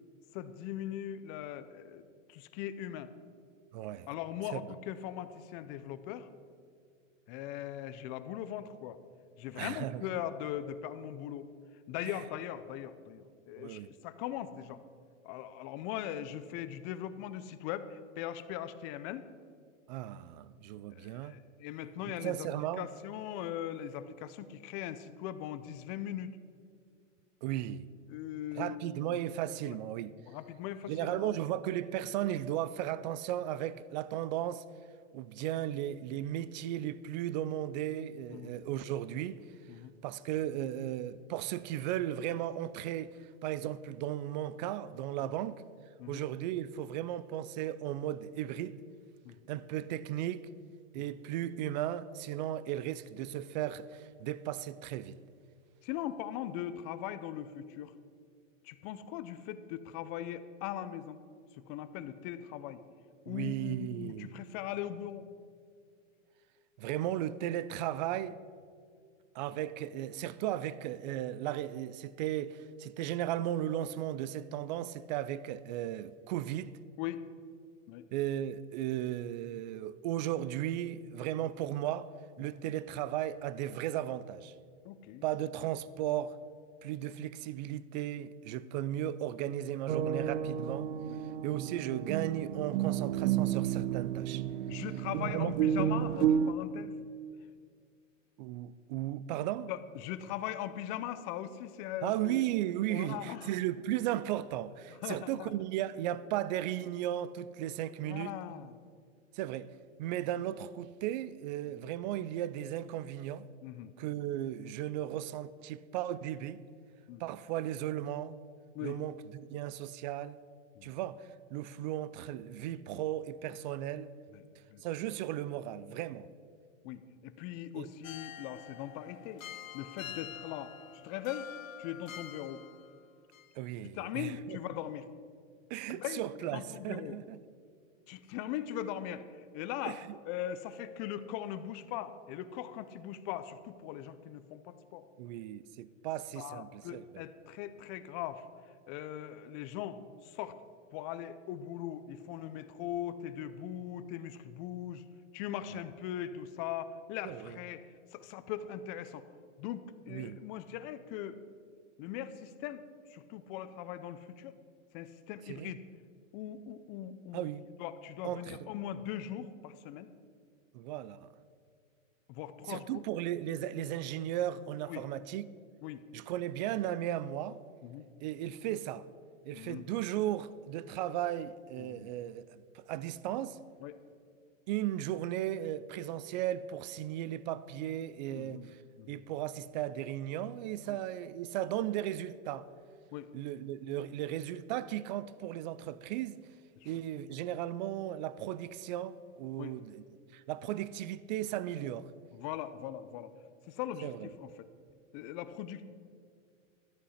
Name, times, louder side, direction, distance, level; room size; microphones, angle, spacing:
voice 1, 0.3-3.1 4.1-6.3 7.3-9.0 9.4-11.5 11.9-14.8 15.2-19.2 20.9-22.5 22.8-26.4 28.1-29.2 29.6-29.8 30.3-31.3 38.3-38.6 39.7-39.9 46.0-46.2 49.2-49.4 51.0-51.1 55.8-57.9 58.6-61.2 61.5-62.8 63.3-65.3 77.0-77.2 77.9-78.1 82.4-82.5 84.8-85.2 91.1-91.2 94.7-96.9 99.7-102.5 102.9-103.5 104.9-105.5 108.0-108.7 111.6-111.9 113.6-113.9 117.1-117.2 118.7-119.0 120.7-120.9 124.3-124.4 124.7-124.8 126.8-129.4 129.7-130.7 131.0-131.5 131.8-132.6 133.9-135.1 135.9-136.2 136.5-137.2 138.1-140.0 140.3-145.0 146.4-148.4 148.9-150.6 150.9-155.0 155.3-159.2 159.6-161.4 162.0-162.8 163.1-164.5 164.9-165.8 166.3-167.5 167.8-170.1 172.3-173.0 174.9-175.0 175.8-176.0 177.8-178.0 179.5-179.9 181.8-182.1 183.8-184.0 188.3-188.7 189.0-189.2 190.9-191.0 193.1-193.3 196.8-196.9 199.6-199.7 202.3-203.3 203.7-204.7 205.1-205.9, left 11 dB, 35° left, 0.6 m, -40 dB
voice 2, 3.7-4.1 4.5-4.6 9.6-10.0 12.0-12.2 13.6-13.9 19.9-21.3 22.1-22.9 27.4-27.9 28.6-30.1 30.9-34.7 35.1-39.4 40.0-45.6 46.1-48.8 49.5-50.5 50.9-55.2 63.3-64.4 66.8-68.4 69.3-76.7 78.1-82.1 82.4-84.5 85.2-86.4 86.8-90.9 91.4-94.4 95.3-95.5 98.4-99.7 102.0-108.3 109.4-109.7 110.0-113.5 114.0-116.6 117.2-118.4 118.8-119.2 119.5-120.4 120.8-124.1 124.8-126.3 127.8-127.9 133.6-134.6 135.7-137.4 139.8-140.2 145.2-147.2 157.2-157.6 160.1-160.4 165.5-165.7 167.3-167.7 168.2-168.7 170.7-171.3 172.7-175.5 176.1-177.6 178.2-179.1 179.4-183.6 184.7-188.8 189.1-192.7 193.3-196.4 196.8-200.0 200.3-202.1 204.0-204.3, right 12 dB, 35° right, 0.4 m, -36 dB
sound 1, 89.9-96.5, right 10 dB, 65° right, 0.8 m, -31 dB
sound 2, 128.0-133.1 133.3-133.5, left 11 dB, 90° left, 0.8 m, -47 dB
13.0 x 8.3 x 5.7 m
hypercardioid pair, 130°, 39 cm